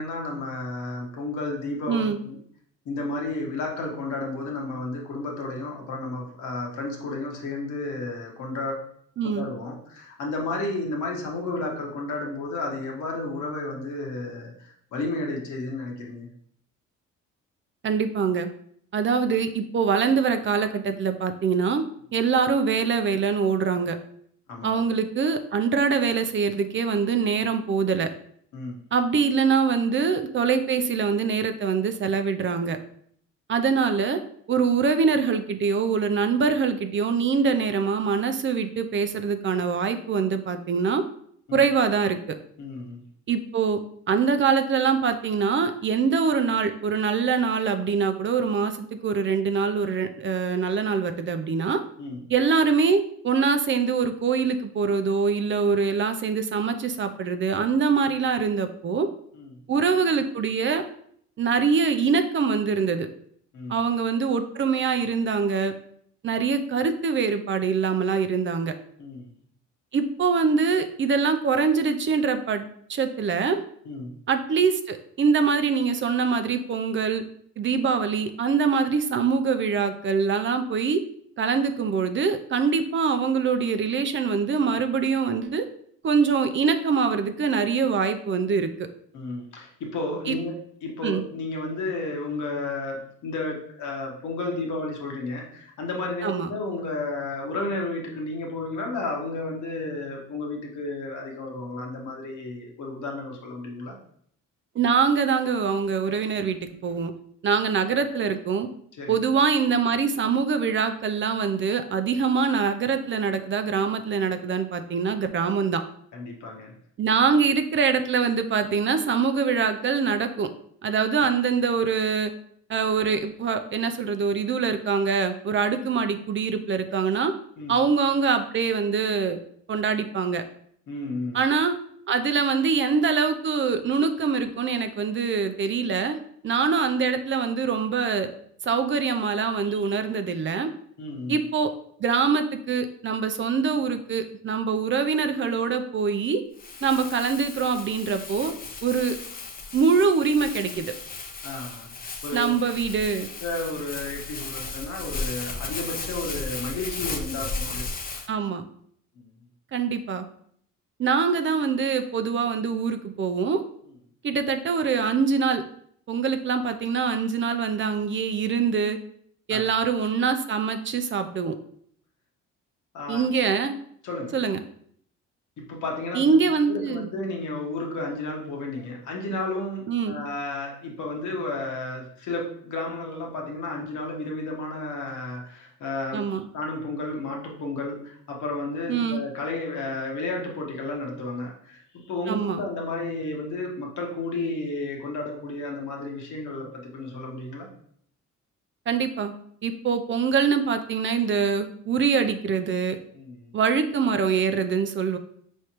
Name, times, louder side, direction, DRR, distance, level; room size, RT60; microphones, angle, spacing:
voice 1, 0.0-2.4 2.8-8.8 9.2-16.3 24.5-24.8 28.5-28.8 41.5-41.6 42.6-43.0 52.0-52.2 59.3-59.5 63.5-63.8 69.0-69.3 73.8-74.1 89.1-104.0 108.9-109.2 116.1-116.7 127.6-127.8 130.9-131.4 141.0-141.3 151.4-151.9 152.2-152.7 153.4-157.9 158.2-158.3 159.2-159.3 169.5-169.6 172.9-173.3 174.0-174.3 175.6-176.2 176.7-186.2 186.5-197.7 203.1-203.5, left 2 dB, 75° left, 0 dB, 1.2 m, -32 dB
voice 2, 1.9-2.2 9.2-9.5 17.8-18.5 18.9-21.8 22.1-24.0 24.6-28.1 28.9-32.8 33.5-34.2 34.5-41.0 41.5-42.4 43.3-43.8 44.1-51.8 52.3-59.1 59.7-60.8 61.4-63.1 63.7-65.7 66.2-68.7 69.9-73.6 74.3-77.2 77.6-81.0 81.4-85.6 86.0-88.7 90.3-90.4 91.0-91.2 96.2-96.5 104.8-107.1 107.4-108.7 109.1-115.8 117.0-120.5 120.8-122.3 122.7-127.3 127.7-129.4 129.7-130.4 131.3-131.8 132.1-136.2 136.4-138.3 138.6-140.7 141.3-141.7 142.0-146.4 146.8-148.5 148.8-149.2 149.7-150.9 152.3-153.3 158.3-158.6 159.7-160.3 161.0-163.6 164.2-165.6 166.1-169.0 169.5-171.6 173.1-173.7 174.3-174.6 176.1-177.1 179.9-180.2 186.1-186.5 188.9-189.2 192.3-192.6 198.9-199.3 199.6-203.0 203.5-205.2, right 5 dB, 40° right, 8 dB, 0.4 m, -24 dB
Crumpling crinkling, 146.6-158.3, left 4 dB, 30° left, 0.6 m, -35 dB
4.8 x 3.2 x 2.9 m, 0.64 s
cardioid pair, 90°, 30 cm